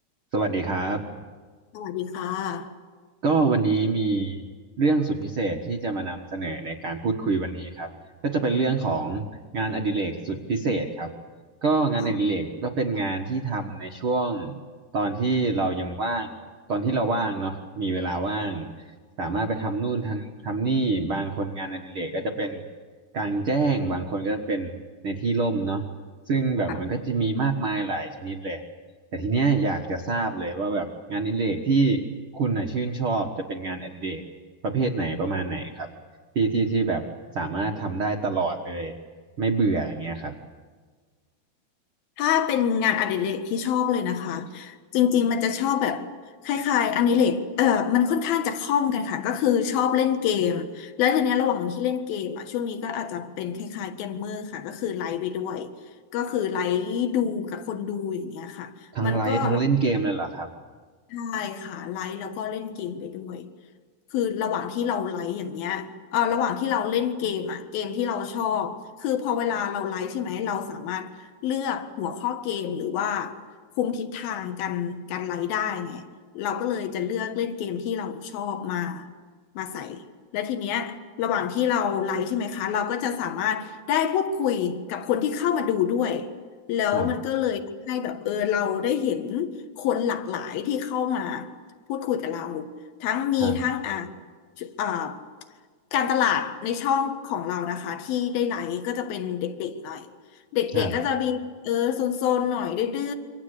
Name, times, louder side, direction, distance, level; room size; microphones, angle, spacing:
voice 1, 0.3-1.1 3.2-4.4 4.8-7.9 8.2-9.2 9.5-11.1 11.6-14.6 14.9-16.3 16.7-18.7 19.2-22.6 23.1-24.8 25.0-25.9 26.3-28.6 29.1-32.1 32.3-34.2 34.6-35.9 36.3-37.1 37.3-38.9 39.4-40.4 58.9-60.5 86.9-87.1 93.4-93.6 100.7-100.9, right 3 dB, 70° right, 1.2 m, -26 dB
voice 2, 1.7-2.7 12.0-12.1 26.7-26.8 42.2-46.1 46.4-55.7 56.1-58.7 59.0-59.6 61.1-63.5 64.1-73.4 73.8-76.1 76.3-79.1 79.5-80.0 80.3-86.3 86.7-91.5 91.9-92.7 93.0-94.1 94.6-95.2 95.9-100.1 100.5-103.1, left 8 dB, 65° left, 3.3 m, -26 dB
28.5 x 25.5 x 8.3 m
omnidirectional pair, 5.0 m